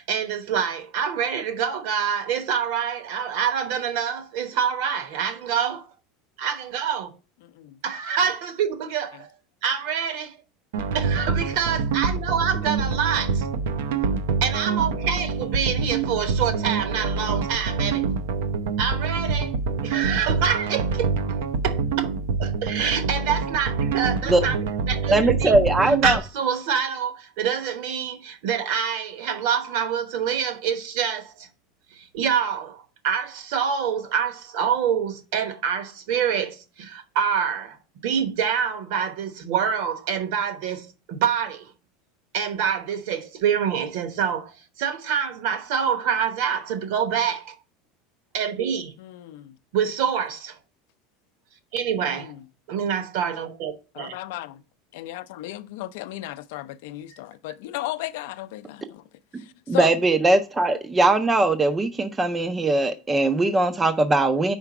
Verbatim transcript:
And it's like, I'm ready to go, God. It's all right. I, I done done enough. It's all right. I can go. I can go. I just be looking up. I'm ready. Because I know I've done a lot. And I'm okay with being here for a short time, not a long time, baby. I'm ready. And that's not because that's Look, not that let me tell you, I know I'm suicidal. That doesn't mean that I have lost my will to live. It's just, y'all, our souls, our souls and our spirits are beat down by this world and by this body and by this experience. And so sometimes my soul cries out to go back and be mm. with Source. Anyway, mm. let me not start on that. My mind. And y'all tell me, you're gonna tell me not to start, but then you start. But you know, obey God, obey God, obey. So, baby, let's talk. Y'all know that we can come in here and we gonna talk about when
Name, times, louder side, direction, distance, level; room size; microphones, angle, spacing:
voice 1, 0.0-5.9 6.4-7.1 7.8-9.3 9.6-10.4 10.9-13.5 14.4-18.1 18.8-19.6 19.8-21.1 21.6-22.1 22.4-24.6 24.9-25.7 26.0-31.5 31.9-37.8 38.0-41.7 42.3-47.6 48.3-48.9 49.7-50.6 51.7-52.3 52.7-54.2, right 7 dB, 55° right, 1.0 m, -26 dB
voice 2, 7.4-7.8 9.1-9.2 12.8-12.9 15.4-15.9 49.0-49.6 52.1-52.4 53.9-54.6 54.9-59.0 59.4-59.9, left 15 dB, 65° left, 0.5 m, -36 dB
sound 1, 10.7-26.2, right 5 dB, 85° right, 0.6 m, -26 dB
voice 3, 25.1-26.2 59.7-64.5, right 2 dB, 10° right, 0.4 m, -20 dB
4.9 x 4.5 x 5.8 m
supercardioid pair, 170°, 0 cm